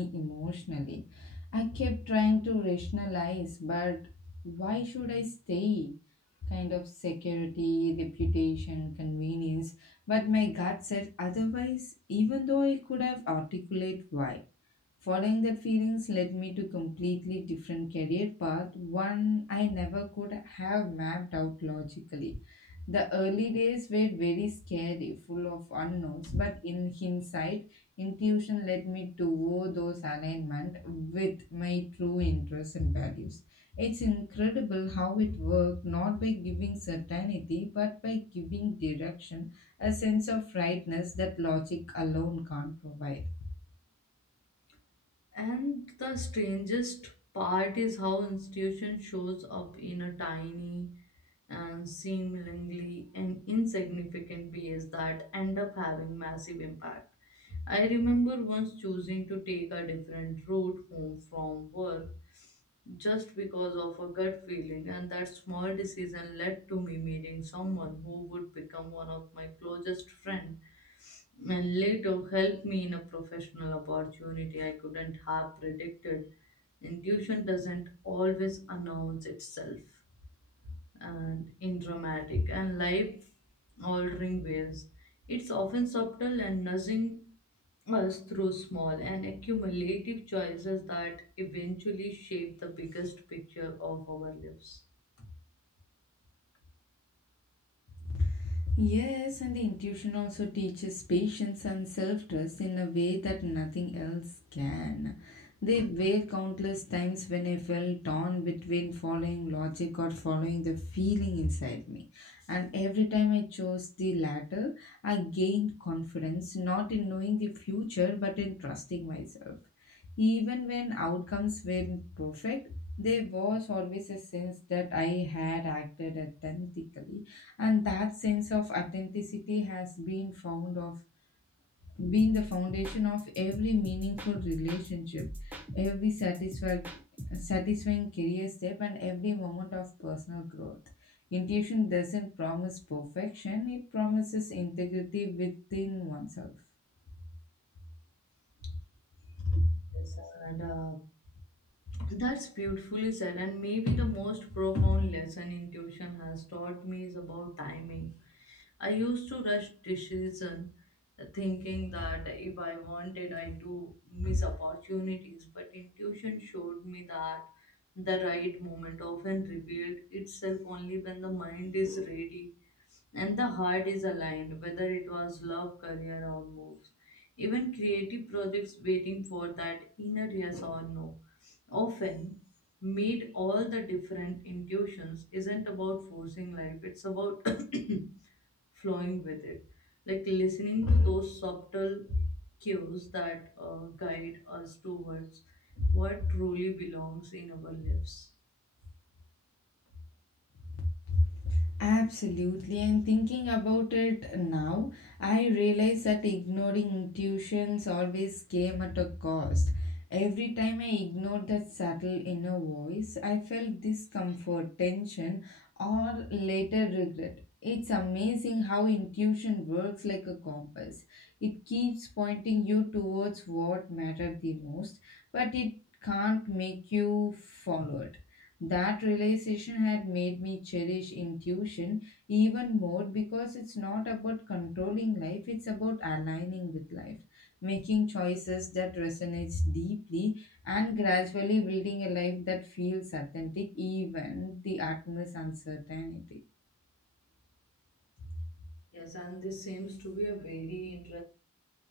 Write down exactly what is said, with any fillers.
Emotionally. I kept trying to rationalize, but why should I stay? Kind of security, reputation, convenience. But my gut said otherwise, even though I could have articulate why. Following that feelings led me to completely different career path, one I never could have mapped out logically. The early days were very scary, full of unknowns, but in hindsight, intuition led me toward those alignment with my true interests and values. It's incredible how it worked, not by giving certainty, but by giving direction, a sense of rightness that logic alone can't provide. And the strangest part is how institution shows up in a tiny and seemingly and insignificant ways that end up having massive impact. I remember once choosing to take a different route home from work just because of a gut feeling, and that small decision led to me meeting someone who would become one of my closest friends and later helped me in a professional opportunity I couldn't have predicted. Intuition doesn't always announce itself and in dramatic and life altering ways. It's often subtle and nudging us through small and accumulative choices that eventually shape the biggest picture of our lives. Yes, and the intuition also teaches patience and self trust in a way that nothing else can. There were countless times when I felt torn between following logic or following the feeling inside me. And every time I chose the latter, I gained confidence not in knowing the future but in trusting myself. Even when outcomes weren't perfect, there was always a sense that I had acted authentically, and that sense of authenticity has been found of being the foundation of every meaningful relationship, every satisfied, satisfying career step, and every moment of personal growth. Intuition doesn't promise perfection, it promises integrity within oneself. Yes, and uh, that's beautifully said. And maybe the most profound lesson intuition has taught me is about timing. I used to rush decision thinking that if I wanted I do miss opportunities, but intuition showed me that the right moment often revealed itself only when the mind is ready and the heart is aligned, whether it was love, career, or moves. Even creative projects waiting for that inner yes or no often made all the different intuitions isn't about forcing life, it's about flowing with it. Like listening to those subtle cues that uh, guide us towards what truly belongs in our lives. Absolutely, and thinking about it now, I realize that ignoring intuitions always came at a cost. Every time I ignored that subtle inner voice, I felt discomfort, tension, or later regret. It's amazing how intuition works like a compass. It keeps pointing you towards what mattered the most, but it can't make you follow it. That realization had made me cherish intuition even more because it's not about controlling life, it's about aligning with life, making choices that resonates deeply and gradually building a life that feels authentic even the utmost uncertainty. Yes, and this seems to be a very interesting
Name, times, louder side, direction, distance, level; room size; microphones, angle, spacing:
voice 1, 0.0-4.0 4.4-5.9 6.5-11.8 12.1-14.4 15.0-21.9 22.1-43.3 98.1-119.5 119.8-122.6 123.0-126.7 127.0-130.9 132.0-136.8 137.3-140.7 141.3-146.5 149.5-149.7 200.8-217.3 217.6-225.7 226.0-246.4, left 3 dB, 60° left, 0.4 m, -32 dB
voice 2, 45.3-51.0 51.5-57.0 57.4-62.1 62.9-76.2 76.8-79.8 81.0-83.2 83.8-84.8 85.3-87.2 87.9-94.8 105.7-105.8 149.9-151.0 152.0-158.2 158.5-160.7 161.2-167.5 168.0-172.5 173.1-176.8 177.1-181.1 181.4-182.4 182.8-188.1 188.8-189.6 190.1-192.2 192.6-195.3 195.8-198.3 248.9-251.2, left 1 dB, 85° left, 0.8 m, -34 dB
sound 1, 132.2-134.9 135.2-137.5, equal, 10° right, 0.3 m, -41 dB
2.5 x 2.0 x 2.5 m
head